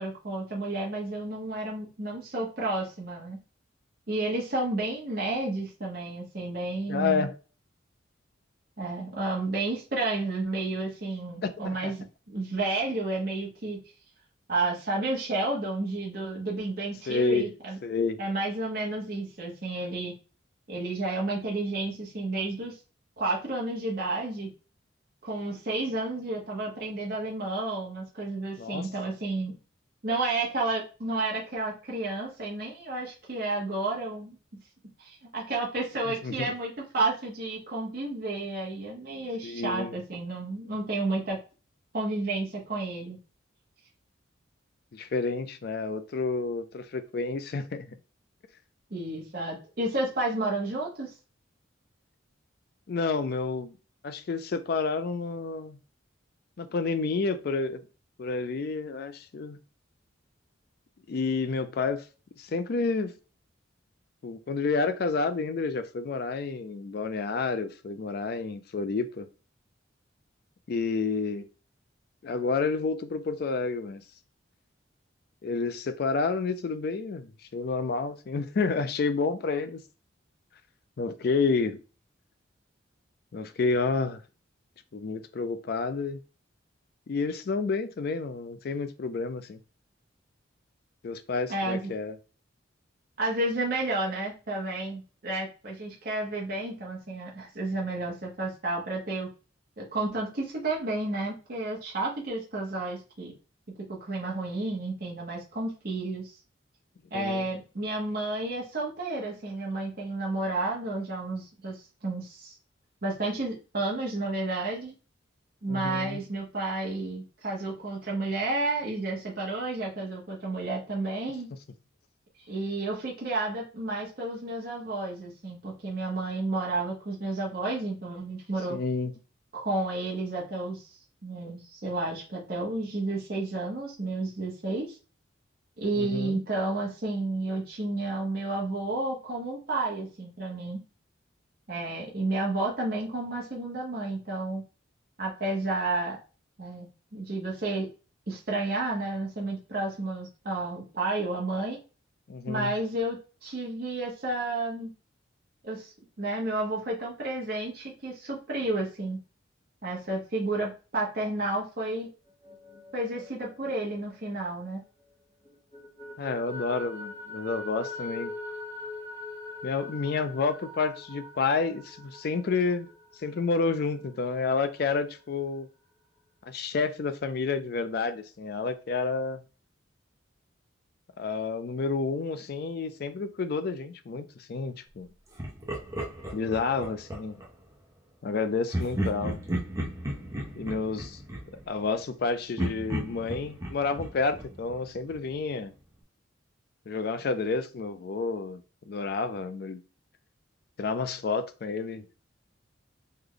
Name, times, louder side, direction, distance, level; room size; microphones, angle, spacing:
voice 1, 0.0-3.4 4.1-7.3 8.8-13.8 14.5-17.8 18.2-20.1 20.7-22.8 23.2-24.5 25.2-29.5 30.0-34.3 35.0-41.4 41.9-43.2 48.9-51.1 91.5-91.9 93.2-99.3 99.8-103.3 103.8-106.4 107.1-112.6 113.0-114.9 115.6-121.5 122.5-128.8 129.5-130.9 131.2-135.0 135.8-140.8 141.7-144.6 145.2-146.2 146.6-147.9 148.3-151.8 152.5-153.2 153.4-154.9 155.6-159.2 159.8-162.1 162.9-164.8, right 2 dB, 50° right, 0.9 m, -31 dB
voice 2, 6.9-7.4 11.4-11.9 17.1-17.5 17.8-18.2 28.6-28.9 36.1-36.5 39.4-39.9 44.9-48.0 52.9-53.7 54.0-55.8 56.6-57.8 58.2-59.6 61.1-62.0 62.4-63.1 64.2-69.3 70.7-71.5 72.2-74.0 75.4-79.8 81.0-81.8 83.3-84.2 84.9-86.2 87.1-89.6 91.0-92.1 107.1-107.5 115.7-116.2 128.7-129.1 136.0-136.4 152.3-152.7 166.2-168.3 169.6-172.9 173.2-175.7 176.4-179.4 181.2-185.1 186.3-187.4 188.2-189.4 190.6-191.2 191.7-195.7 196.9-199.8 200.8-202.1, left 4 dB, 50° left, 0.4 m, -30 dB
sound 1, 162.3-165.1 165.4-174.9, left 2 dB, 15° left, 0.9 m, -43 dB
Laughter, 185.4-187.5 188.7-192.2 192.6-195.3, right 1 dB, 15° right, 0.6 m, -35 dB
3.3 x 2.1 x 3.7 m
head